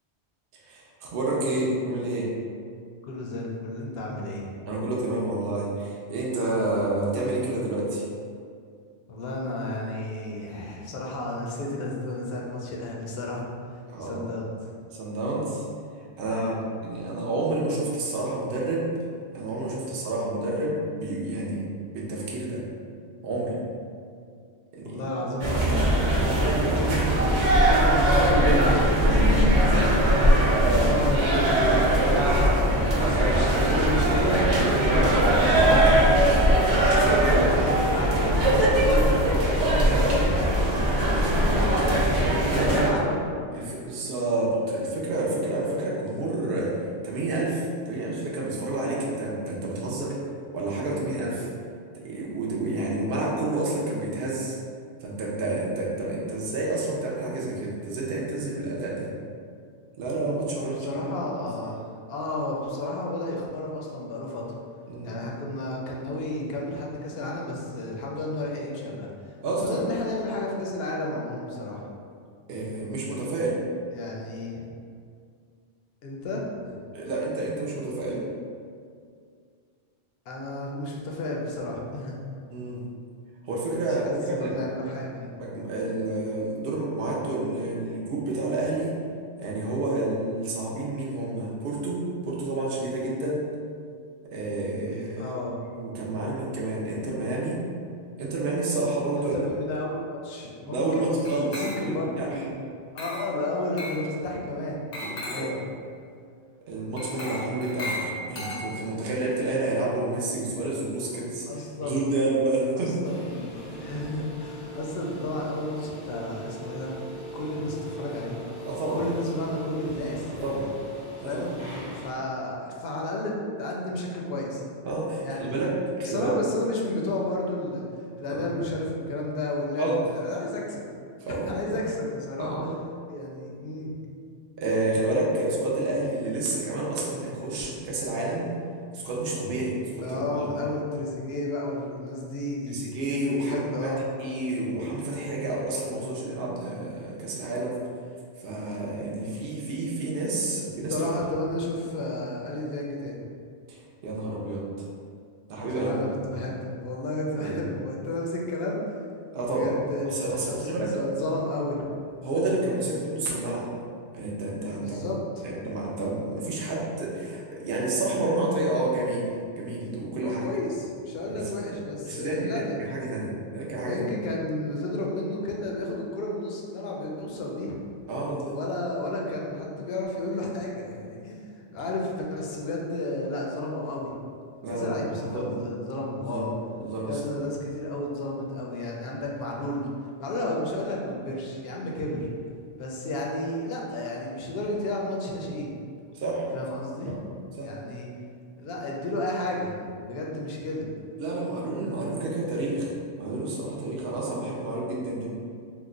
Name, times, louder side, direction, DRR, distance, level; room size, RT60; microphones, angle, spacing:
voice 1, 0.6-2.3 4.7-8.1 13.9-14.3 15.0-15.6 16.0-16.5 16.8-18.9 19.3-21.6 21.9-22.6 23.2-23.6 24.7-25.0 30.6-30.9 33.1-33.4 35.6-35.8 36.5-36.7 42.5-43.2 43.5-46.8 47.0-50.2 50.5-51.5 52.0-54.6 55.0-59.1 60.0-60.9 64.9-65.2 69.4-69.8 72.5-73.6 76.9-78.2 82.5-82.8 83.4-84.6 85.4-88.9 89.4-93.5 94.3-97.6 98.2-99.3 100.7-102.4 105.0-105.5 106.7-111.5 111.8-112.9 118.7-119.0 120.4-120.6 121.2-121.4 124.8-126.3 128.3-128.5 129.8-130.0 131.2-131.8 132.4-132.8 134.6-138.5 138.9-140.5 142.7-143.9 144.2-147.8 148.4-150.9 153.7-154.9 155.5-156.4 157.4-157.7 159.3-159.8 160.0-161.0 162.2-163.7 164.1-165.0 165.4-170.4 171.2-171.4 171.7-171.8 172.0-174.0 178.1-178.5 184.6-185.5 186.2-186.5 186.8-187.1 196.1-196.5 197.0-197.2 197.6-197.7 201.2-205.4, right 2 dB, 60° right, -4 dB, 0.7 m, -29 dB
voice 2, 3.1-4.5 9.1-13.5 13.7-14.5 16.2-16.6 24.8-30.4 30.8-32.8 33.3-35.3 35.9-36.2 36.9-40.5 41.1-43.7 60.6-64.4 65.0-69.3 69.6-71.9 73.9-74.7 76.0-76.8 80.3-82.2 83.8-85.3 95.2-95.5 99.2-101.2 101.6-102.5 102.9-104.8 105.3-105.6 111.5-112.2 112.8-117.0 117.3-118.4 118.9-120.7 121.2-124.6 125.2-125.7 126.0-127.8 128.2-130.8 131.5-132.6 133.1-133.9 140.0-142.9 143.4-144.0 150.9-153.2 155.7-159.1 159.5-161.8 164.8-165.4 170.2-172.8 173.8-177.8 178.5-181.4 181.7-184.2 184.7-186.5 187.1-189.9 190.2-192.3 192.8-195.7 196.5-197.2 197.6-198.1 198.6-200.9, left 1 dB, 65° left, -2 dB, 0.7 m, -32 dB
crowd ext footsteps boots wet gritty sidewalk winter, 25.4-42.9, right 1 dB, 80° right, 1.0 m, -20 dB
Glass, 101.2-102.1 103.0-103.4 103.8-104.1 104.9-105.6 107.0-109.0, left 1 dB, 85° left, 1.1 m, -35 dB
the sound of plastic processing hall - front, 113.0-122.1, right 1 dB, 45° left, 0.4 m, -40 dB
2.8 x 2.1 x 3.6 m, 2.2 s
omnidirectional pair, 1.2 m